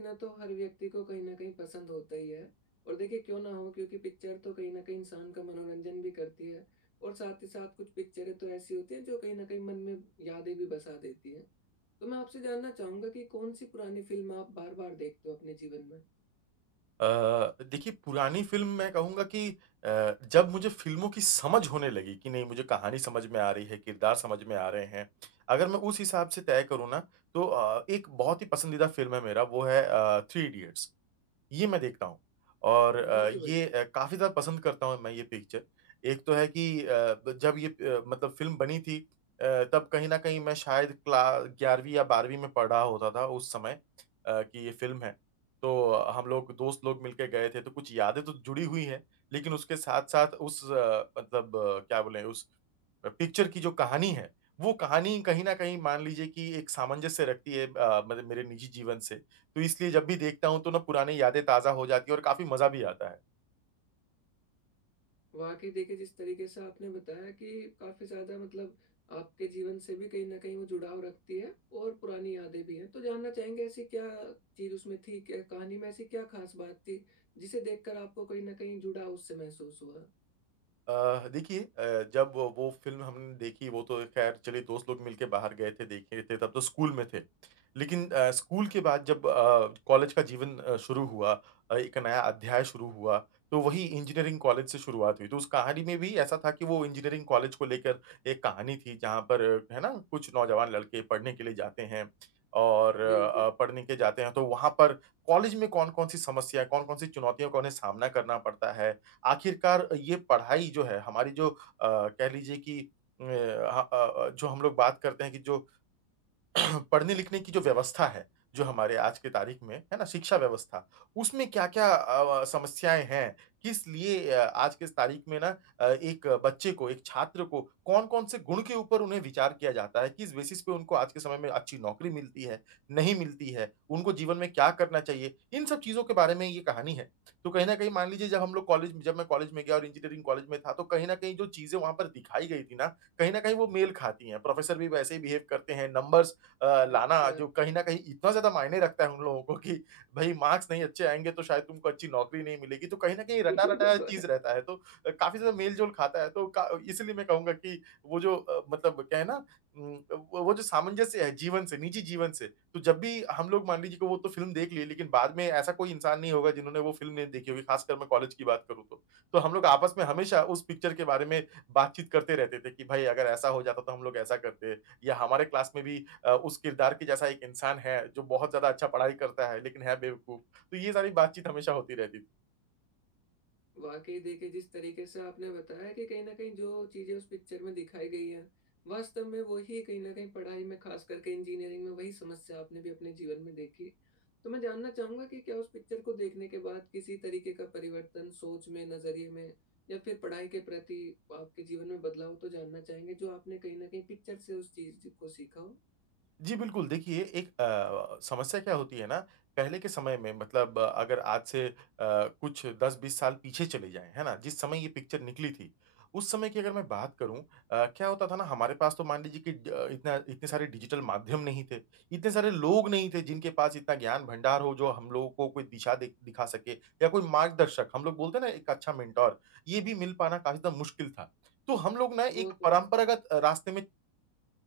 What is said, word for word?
ना तो हर व्यक्ति को कहीं न कहीं पसंद होता ही है। और देखिए क्यों ना हो, क्योंकि पिक्चर तो कहीं न कहीं इंसान का मनोरंजन भी करती है और साथ ही साथ कुछ पिक्चरें तो ऐसी होती हैं जो कहीं न कहीं मन में यादें भी बसा देती हैं। तो मैं आपसे जानना चाहूँगा कि कौन-सी पुरानी फ़िल्म आप बार-बार देखते हो अपने जीवन में? अ, देखिए पुरानी फ़िल्म मैं कहूँगा कि अ, जब मुझे फ़िल्मों की समझ होने लगी कि नहीं मुझे कहानी समझ में आ रही है, किरदार समझ में आ रहे हैं। अगर मैं उस हिसाब से तय करूँ ना तो अ, एक बहुत ही पसंदीदा फ़िल्म है मेरा वो है अ, थ्री इडियट्स। ये मैं देखता हूँ और अ, बहुत ही ये बढ़िया। अ, काफ़ी ज़्यादा पसंद करता हूँ मैं ये पिक्चर। एक तो है कि अ, ब जब ये अ, मतलब फ़िल्म बनी थी अ, तब कहीं न कहीं मैं शायद क्ला ग्यारहवीं या बारहवीं में पढ़ रहा होता था उस समय अ, कि ये फ़िल्म है। तो हम लोग दोस्त लोग मिलके गए थे, तो कुछ यादें तो जुड़ी हुई हैं, लेकिन उसके साथ-साथ उस अ, मतलब अ, क्या बोलें उस अ, पिक्चर की जो कहानी है, वो कहानी कहीं न कहीं मान लीजिए कि एक सामंजस्य रखती है अ, मतलब मेरे निजी जीवन से। तो इसलिए जब भी देखता हूँ तो ना पुरानी यादें ताज़ा हो जाती हैं और काफ़ी मज़ा भी आता है। वाक़ई देखिए, जिस तरीके से आपने बताया कि काफ़ी ज़्यादा मतलब आपके जीवन से भी कहीं न कहीं वो जुड़ाव रखती है और पुरानी यादें भी हैं। तो जानना चाहेंगे ऐसी क्या चीज़ उसमें थी? क्या कहानी में ऐसी क्या ख़ास बात थी, जिसे देखकर आपको कहीं न कहीं जुड़ाव उससे महसूस हुआ? अ, देखिए अ, जब वो वो फ़िल्म हमने देखी वो तो ख़ैर चलिए दोस्त लोग मिलके बाहर गए थे, देखे थे तब तो स्कूल में थे। लेकिन अ, स्कूल के बाद जब अ, कॉलेज का जीवन अ, शुरू हुआ अ, एक नया अध्याय शुरू हुआ, तो वही इंजीनियरिंग कॉलेज से शुरुआत हुई। तो उस कहानी में भी ऐसा था कि वो इंजीनियरिंग कॉलेज को लेकर एक कहानी थी जहाँ पर अ, है ना, कुछ नौजवान लड़के पढ़ने के लिए जाते हैं और अ, बिल्कुल। पढ़ने के जाते हैं तो वहाँ पर कॉलेज में कौन-कौन सी समस्या, कौन-कौन सी चुनौतियों का उन्हें सामना करना पड़ता है। आखिरकार ये पढ़ाई जो है हमारी जो अ, कह लीजिए कि अ, ह अ अ, जो हम लोग बात करते हैं कि जो पढ़ने-लिखने की जो व्यवस्था है, जो हमारे आज के तारीख में, है ना? शिक्षा व्यवस्था, उसमें क्या-क्या अ, समस्याएँ हैं? किस लिए अ, आज के इस तारीख में ना अ, एक बच्चे को, एक छात्र को कौन-कौन से गुण के ऊपर उन्हें विचार किया जाता है? किस बेसिस पे उनको आज के समय में अच्छी नौकरी मिलती है, नहीं मिलती है? उनको जीवन में क्या करना चाहिए? इन सब चीज़ों के बारे में ये कहानी है। तो कहीं न कहीं मान लीजिए जब हम लोग कॉलेज जब मैं कॉलेज में गया और इंजीनियरिंग कॉलेज में था, तो कहीं न कहीं जो चीज़ें वहाँ पर दिखाई गई थी ना, कहीं न कहीं वो मेल खाती हैं। प्रोफ़ेसर भी वैसे ही बिहेव करते हैं, नंबर्स अ, लाना अच्छा। जो कहीं न कहीं इतना ज़्यादा मायने रखता है उन लोगों को कि भई मार्क्स नहीं अच्छे आएँगे तो शायद तुमको अच्छी नौकरी नहीं मिलेगी, तो कहीं न कहीं वो रटा-रटाया तो है। चीज़ रहता है, तो अ, काफ़ी ज़्यादा मेल-जोल खाता है, तो का इसलिए मैं कहूँगा कि वो जो अ, मतलब क्या है ना उम, वो वो जो सामंजस्य है जीवन से, निजी जीवन से, तो जब भी हम लोग मान लीजिए कि वो तो फ़िल्म देख लिए, लेकिन बाद में ऐसा कोई इंसान नहीं होगा जिन्होंने वो फ़िल्म नहीं देखी होगी, ख़ासकर मैं कॉलेज की बात करूँ तो। तो हम लोग आपस में हमेशा उस पिक्चर के बारे में बातचीत करते रहते थे कि भाई अगर ऐसा हो जाता तो हम लोग ऐसा करते या हमारे क्लास में भी अ, उस किरदार के जैसा एक इंसान है, जो बहुत ज़्यादा अच्छा पढ़ाई करता है, लेकिन है बेवकूफ़। तो ये सारी बातचीत हमेशा होती रहती थी। वाक़ई देखिए, जिस तरीके से आपने बताया कि कहीं न कहीं जो चीज़ें उस पिक्चर में दिखाई गई हैं, वास्तव में वही कहीं न कहीं पढ़ाई में ख़ास करके इंजीनियरिंग में वही समस्या आपने भी अपने जीवन में देखी। तो मैं जानना चाहूँगा कि क्या उस पिक्चर को देखने के बाद किसी तरीके का परिवर्तन सोच में, नज़रिए में या फिर पढ़ाई के प्रति आपके जीवन में बदलाव तो जानना चाहेंगे, जो आपने कहीं न कहीं पिक्चर से उस चीज़ को सीखा हो? जी, बिल्कुल। देखिए एक अ, समस्या क्या होती है ना, पहले के समय में मतलब अ, अगर आज से अ, कुछ दस बीस साल पीछे चले जाएँ, है ना? जिस समय ये पिक्चर निकली थी, उस समय की अगर मैं बात करूँ अ, क्या होता था ना हमारे पास तो मान लीजिए कि ड इतना इतने सारे डिजिटल माध्यम नहीं थे, इतने सारे लोग नहीं थे जिनके पास इतना ज्ञान भंडार हो जो हम लोगों को कोई दिशा दि दिखा सके या कोई मार्गदर्शक, हम लोग बोलते हैं ना एक अच्छा मेंटर, ये भी मिल पाना काफ़ी ज़्यादा मुश्किल था। तो हम लोग ना वो एक तो है। परंपरागत अ, रास्ते में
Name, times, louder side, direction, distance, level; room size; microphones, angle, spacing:
voice 1, 0.0-2.5 2.8-6.6 7.0-11.5 12.0-16.1 33.0-33.5 65.3-68.8 69.1-80.1 103.0-103.4 147.2-147.4 153.5-154.2 183.7-188.5 188.8-193.9 194.4-199.5 199.9-205.8 232.3-232.8, right 2 dB, 60° left, 1.4 m, -40 dB
voice 2, 17.0-19.5 19.8-25.0 25.5-27.0 27.3-30.9 31.5-32.1 32.6-35.6 36.0-39.0 39.4-43.8 44.2-45.1 45.6-49.0 49.3-52.4 53.2-54.3 54.6-59.2 59.6-63.2 80.9-87.2 87.8-91.4 91.7-93.2 93.5-102.1 102.5-105.0 105.3-108.9 109.2-112.8 113.2-115.6 116.5-118.2 118.5-120.8 121.2-123.3 123.6-132.6 132.9-137.1 137.4-142.9 143.2-146.3 146.6-157.8 158.0-159.4 159.8-162.5 162.7-168.6 169.3-174.8 175.0-180.4 180.7-182.2 206.4-209.2 209.6-211.7 212.0-215.7 216.1-217.4 217.7-221.8 222.1-226.8 227.0-229.3 229.7-231.3 231.7-233.8, right 12 dB, 90° right, 1.4 m, -30 dB
3.5 x 2.7 x 3.2 m
omnidirectional pair, 2.0 m